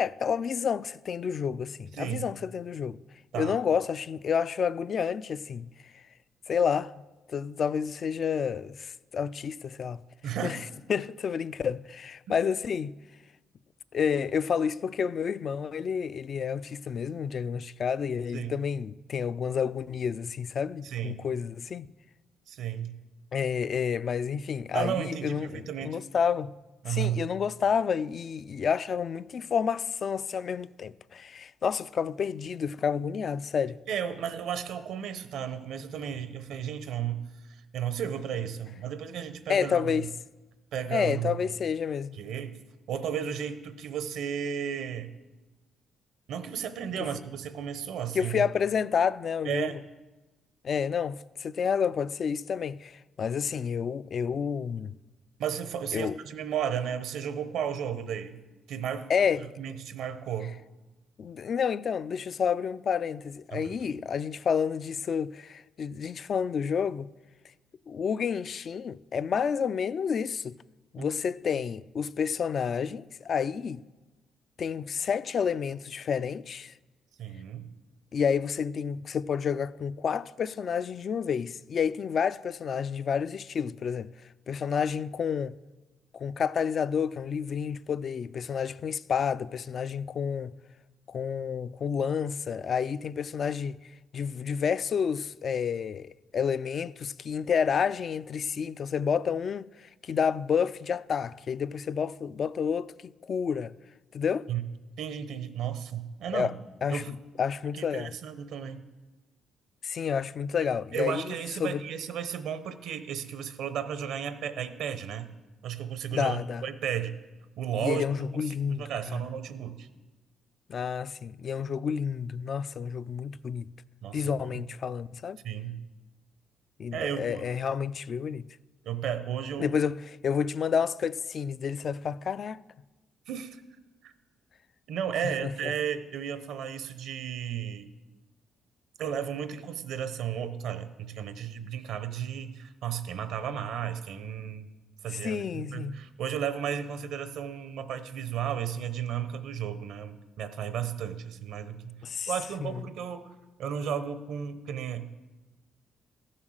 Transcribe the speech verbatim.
É aquela visão que você tem do jogo, assim. A visão que Sim, você tem do jogo. Eu não tá. gosto, acho, eu acho agoniante, assim. Sei lá. t- Talvez eu seja autista, sei lá. Tô brincando. Mas assim, é, eu falo isso porque o meu irmão, ele, ele é autista mesmo, diagnosticado, e ele Sim, também tem algumas agonias, assim, sabe? Com sim, coisas assim. sim. É, é, mas enfim, Ah, não, aí eu entendi não, não perfeitamente. gostava. Sim, eu Aham. não gostava e, e achava muita informação assim ao mesmo tempo. Nossa, eu ficava perdido, eu ficava agoniado, sério. É, eu- mas eu acho que é o começo, tá? No começo eu também, eu falei, gente, eu não, eu não sirvo pra isso. Mas depois que a gente É, pega, talvez. pega É, o talvez seja mesmo. quê? Ou talvez o jeito que você, não que você Que aprendeu, eu mas fui, que você começou que eu fui assim. apresentado, né, ao jogo. É, É, não, você tem razão, pode ser isso também. Mas assim, eu, eu, mas você, fa- você ia falar de eu, memória, né? Você jogou qual jogo daí? Que mar... é, realmente te marcou? não, então, deixa eu só abrir um parêntese. Abre. Aí, a gente falando disso, de- a gente falando do jogo. O Genshin é mais ou menos isso. Você tem os personagens, aí tem sete elementos diferentes, Sim, e aí você tem, você pode jogar com quatro personagens de uma vez. E aí tem vários personagens de vários estilos, por exemplo, personagem com com catalisador, que é um livrinho de poder, personagem com espada, personagem com com, com lança. Aí tem personagem de diversos é, elementos que interagem entre si. Então você bota um que dá buff de ataque, aí depois você bota, bota outro que cura, entendeu? sim. Entendi, entendi. Nossa. É, não. Eu Eu acho, acho muito fiquei legal. interessado também. Sim, eu acho muito legal. E Eu acho que aí esse vai, e sobre. esse vai ser bom porque esse que você falou dá pra jogar em iPa- iPad, né? Acho que eu consigo jogar Dá, no dá. iPad. O E LoL ele é um eu não jogo consigo lindo, jogar, é só no cara. notebook. Ah, sim. E é um jogo lindo. Nossa, é um jogo muito bonito. Nossa, eu Visualmente falando, sabe? sim. E É, eu, é, é realmente bem bonito. eu pego. Hoje eu. Depois eu, eu vou te mandar umas cutscenes dele, você vai ficar, caraca. Não, é, até eu ia falar isso de. Eu levo muito em consideração. o- Claro, antigamente a gente brincava de. Nossa, quem matava mais, quem fazia. Sim, sim. Hoje eu levo mais em consideração uma parte visual e assim, a dinâmica do jogo, né? Me atrai bastante, assim, mais do que. Eu acho que um pouco Sim. porque eu, eu não jogo com. Que nem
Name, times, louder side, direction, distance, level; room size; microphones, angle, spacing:
voice 1, 0.0-3.0 3.4-5.7 6.5-6.9 7.3-10.0 10.4-10.6 10.9-12.9 13.9-21.9 23.3-26.5 26.9-33.8 39.5-40.1 40.9-42.2 47.0-47.1 48.1-49.8 50.6-54.9 55.9-56.1 59.1-59.4 61.2-67.1 67.9-70.6 70.9-73.8 74.6-76.7 78.1-84.1 84.5-85.6 86.1-90.5 91.1-93.8 94.1-103.7 104.1-104.5 106.3-106.5 106.8-107.0 107.4-108.1 109.8-111.8 116.1-116.6 117.7-119.2 120.7-123.7 124.1-125.4 126.8-128.4 129.6-130.0 130.2-132.6 135.4-135.7 145.2-145.9 152.0-152.3 152.6-152.8, left 7 dB, 50° left, 0.3 m, -30 dB
voice 2, 1.9-2.3 3.3-3.6 10.2-10.6 12.3-12.4 18.3-18.5 20.8-21.3 22.5-22.9 24.7-26.0 26.8-27.2 33.9-40.1 40.7-41.4 42.2-42.6 42.9-45.1 46.3-48.4 49.4-49.8 55.4-58.4 58.7-59.1 59.4-60.6 63.5-63.8 71.0-71.1 77.2-77.7 104.5-104.6 105.0-106.5 106.9-107.1 107.7-108.8 110.9-115.3 115.6-117.1 117.6-119.9 124.0-124.6 125.4-125.8 126.9-127.4 128.8-129.7 133.3-133.6 134.0-134.1 134.9-137.9 139.0-144.7 145.0-152.0 152.3-155.0, right 8 dB, 80° right, 0.8 m, -34 dB
14.5 x 7.3 x 6.4 m
cardioid pair, 90°, 0 cm